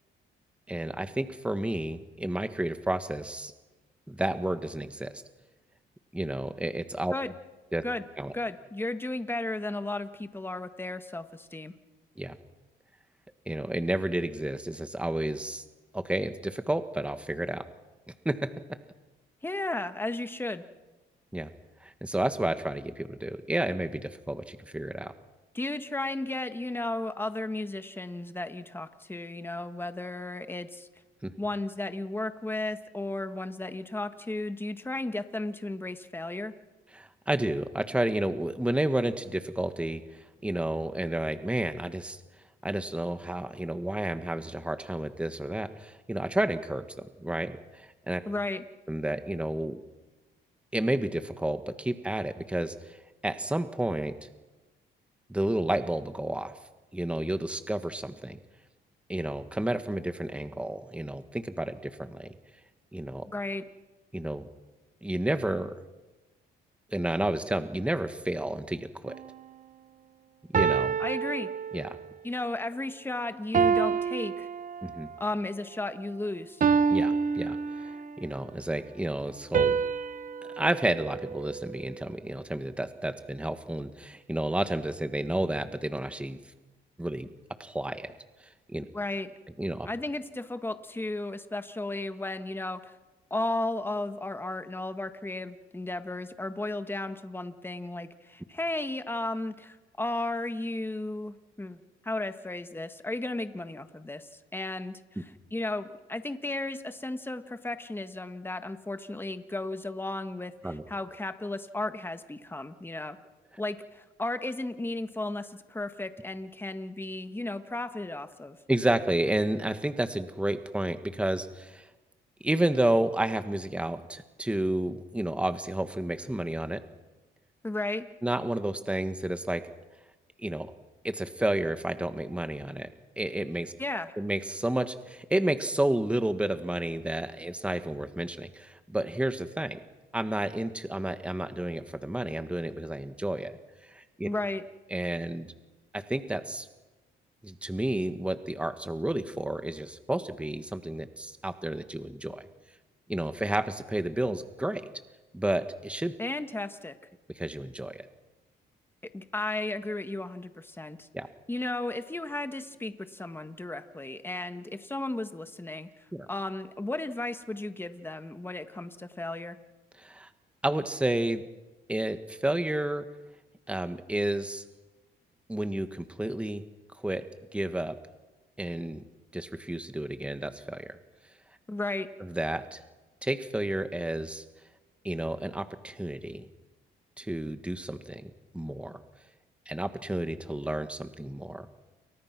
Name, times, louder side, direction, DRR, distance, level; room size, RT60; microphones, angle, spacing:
voice 1, 0.7-3.5 4.1-5.1 6.1-7.1 7.7-7.8 8.2-8.3 12.2-12.3 13.5-15.6 15.9-17.6 18.2-18.5 21.3-21.5 21.8-25.1 31.2-31.3 36.9-42.2 42.6-48.2 48.9-49.8 50.7-53.0 53.2-54.1 55.3-56.5 56.9-58.4 59.1-62.3 62.9-63.2 64.1-64.5 65.0-65.7 66.9-69.1 70.5-71.0 71.7-71.9 74.8-75.1 76.9-79.8 80.5-86.4 87.0-87.3 87.6-88.1 88.7-88.8 89.6-89.9 110.6-110.8 118.7-121.9 122.4-126.8 128.2-129.6 130.4-130.7 131.0-132.9 133.2-133.7 134.2-139.8 140.1-143.6 143.9-144.3 144.9-145.5 145.9-146.7 147.4-152.4 153.1-154.8 155.3-156.1 157.3-158.0 161.1-161.3 166.1-166.3 170.0-170.3 170.6-171.4 171.9-173.0 173.7-174.6 175.5-176.6 177.0-177.2 177.5-177.9 178.6-179.0 179.3-180.9 182.2-182.8 183.2-184.4 185.0-186.5 187.2-189.0 189.6-191.7, right 1 dB, 5° right, 9 dB, 1.6 m, -31 dB
voice 2, 8.3-11.7 19.4-20.6 25.5-30.9 31.4-36.5 48.3-48.6 63.3-63.6 71.0-71.5 72.2-74.5 75.2-76.7 88.9-89.3 89.8-93.0 93.3-113.2 113.6-118.6 127.6-128.1 133.8-134.1 144.2-144.6 156.2-156.9 159.1-161.1 161.5-165.9 166.3-169.6 181.7-182.1, left 2 dB, 10° left, 9 dB, 1.6 m, -34 dB
sound 1, 69.1-69.4 70.5-72.2 73.5-75.2 76.6-78.2 79.5-82.0, right 6 dB, 40° right, 0.8 m, -28 dB
29.5 x 24.0 x 6.1 m, 1.1 s
cardioid pair, 90°, 20 cm